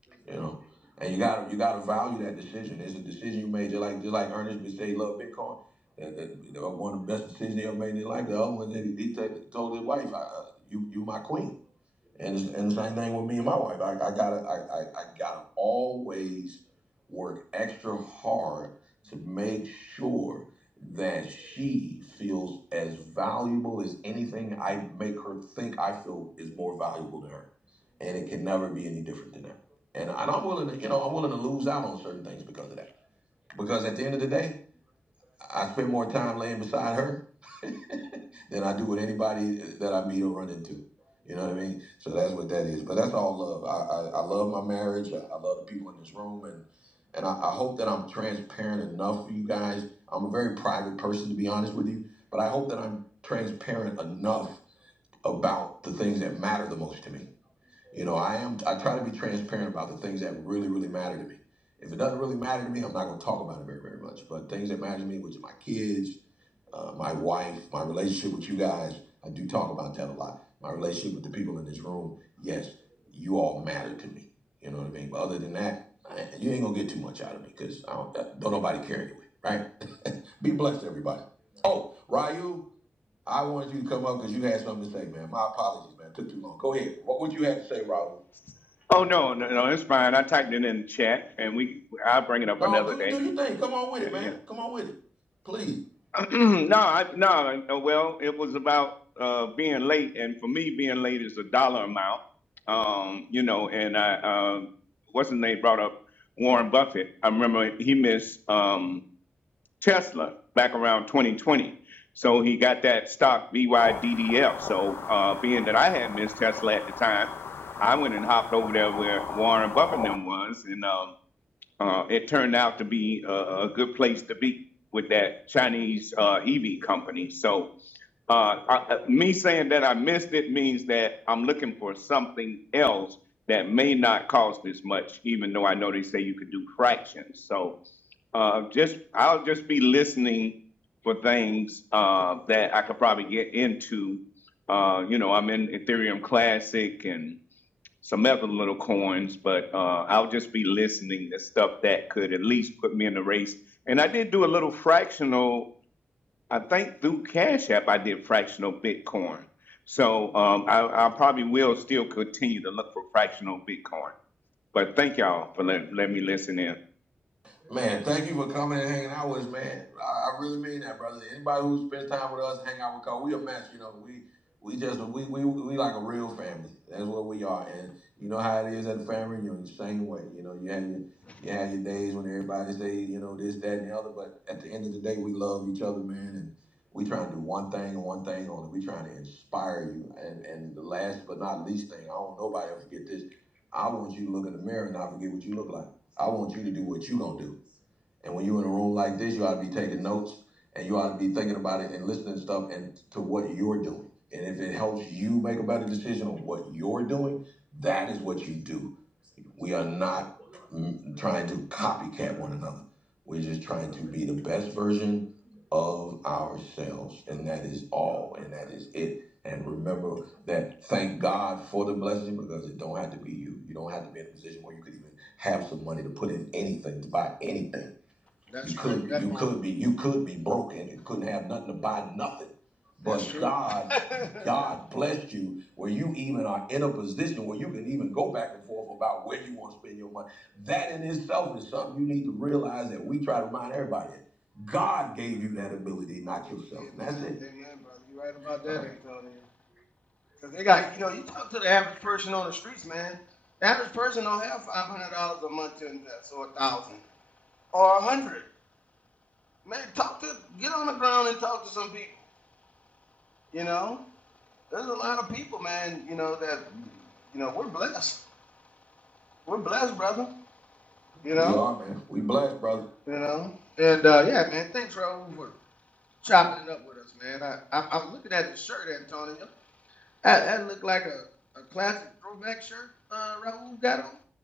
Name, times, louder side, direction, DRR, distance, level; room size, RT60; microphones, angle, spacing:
voice 1, 0.1-0.6 1.0-5.5 6.0-11.5 12.1-16.6 17.1-18.7 19.0-20.4 20.8-27.4 28.0-29.5 29.9-32.9 33.5-34.5 35.4-40.8 41.3-46.6 47.1-52.0 52.3-53.0 53.2-54.6 55.2-57.2 57.9-61.3 61.8-66.1 66.7-70.3 70.6-72.1 72.4-72.7 73.1-74.2 74.6-75.8 76.0-79.1 79.4-81.2 81.6-82.6 83.3-88.2 92.6-94.9 95.4-95.8 167.4-174.2 174.6-177.9 178.2-181.0 181.4-186.5 186.9-193.2 193.7-195.9 196.2-197.5 198.2-200.4 200.7-202.9 203.1-204.0 204.3-207.4 207.7-208.9 209.6-212.8 213.3-215.3 215.7-219.1 219.4-227.9 228.6-232.5 233.0-233.9 234.4-244.2 244.5-247.7 248.4-248.9 249.7-249.8 271.2-272.9, right 1 dB, 25° right, 4 dB, 7.4 m, -31 dB
voice 2, 88.9-93.1 94.1-94.3 96.1-98.9 99.2-102.2 102.7-104.7 105.1-105.9 106.4-109.0 109.8-117.3 117.8-121.1 121.8-124.6 124.9-128.0 128.3-133.1 133.5-137.7 138.3-140.5 141.1-144.2 144.7-147.3 148.0-153.5 153.9-155.6 156.5-159.4 159.9-164.1 164.7-166.8, left 4 dB, 55° left, 10 dB, 1.6 m, -25 dB
sound 1, 113.8-120.2, left 6 dB, 90° left, 1.6 m, -35 dB
voice 3, 228.5-229.5 233.1-233.5 233.9-234.5 246.8-247.2 247.6-249.4 250.4-253.2 253.6-257.0 257.7-258.4 259.7-262.1 263.5-264.0 264.7-266.9 267.3-268.2 269.5-270.3 271.2-271.6 273.1-273.5 273.8-275.5 276.2-279.5 280.2-281.2 281.7-284.1, left 2 dB, 35° left, 5 dB, 2.5 m, -28 dB
13.5 x 10.0 x 7.6 m, 0.44 s
cardioid pair, 55°, 4 cm